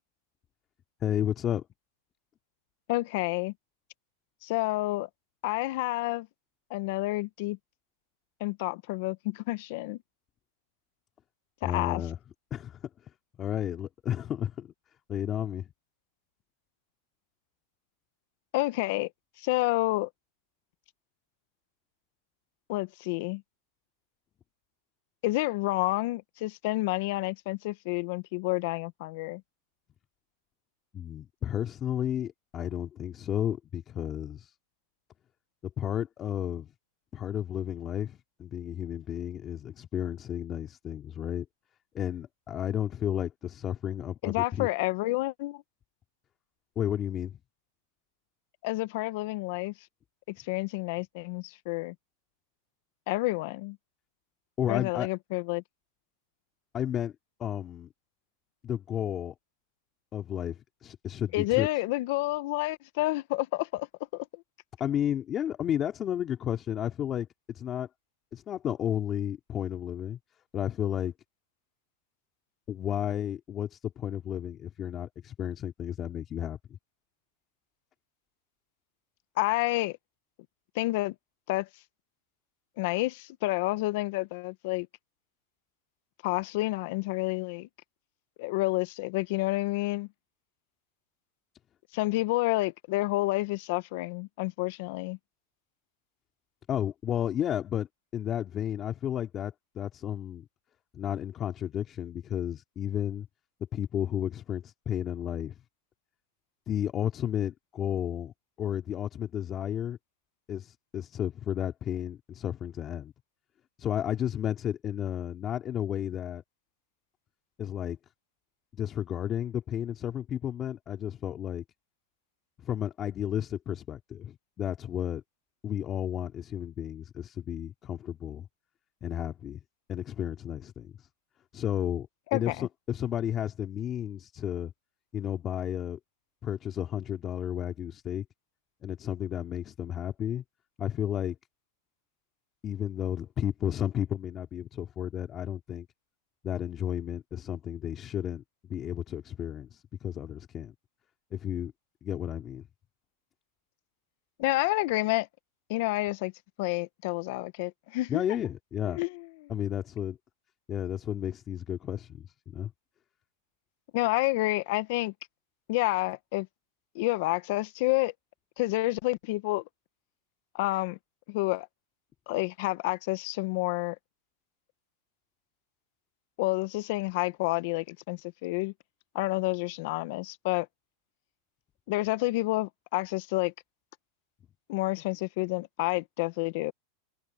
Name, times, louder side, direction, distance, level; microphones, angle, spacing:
voice 1, 1.0-1.6 11.6-12.2 12.5-12.8 13.4-14.7 15.1-15.7 30.9-34.5 35.8-36.7 37.1-41.4 41.9-44.7 46.8-47.4 54.6-55.1 56.7-57.1 57.4-57.9 58.6-59.3 60.1-61.7 64.8-67.9 68.3-70.2 70.5-71.1 72.7-76.6 96.7-97.9 98.1-100.5 100.9-103.3 103.7-105.6 106.7-108.3 108.6-110.0 110.5-113.1 113.8-116.4 117.6-118.0 118.8-121.6 122.6-125.2 125.6-128.5 129.0-129.6 129.9-131.1 131.5-134.7 135.1-136.0 136.4-138.2 138.8-140.4 140.8-141.4 142.6-145.9 146.4-148.4 148.7-150.7 151.3-151.7 152.0-152.7 158.1-159.0 159.5-160.2 160.7-162.7, left 10 dB, 30° left, 3.0 m, -32 dB
voice 2, 2.9-3.5 4.4-5.1 5.4-6.3 6.7-7.6 8.4-10.0 11.6-12.0 18.5-19.1 19.4-20.1 22.7-23.4 25.2-29.4 44.2-45.6 48.6-49.7 50.3-51.9 53.1-53.8 54.7-55.6 61.3-63.9 64.1-64.3 79.4-80.0 80.7-81.1 81.5-81.7 82.8-84.9 86.2-87.7 88.4-90.1 91.9-95.2 132.3-132.7 154.4-155.3 155.7-156.3 156.6-158.2 158.9-159.5 163.9-165.1 165.7-166.5 166.9-168.1 168.6-169.6 170.5-171.0 171.3-171.7 172.3-173.9 176.4-178.7 179.1-180.7 181.9-183.5 184.7-186.7, left 20 dB, 60° left, 1.2 m, -29 dB
supercardioid pair, 140°, 0 cm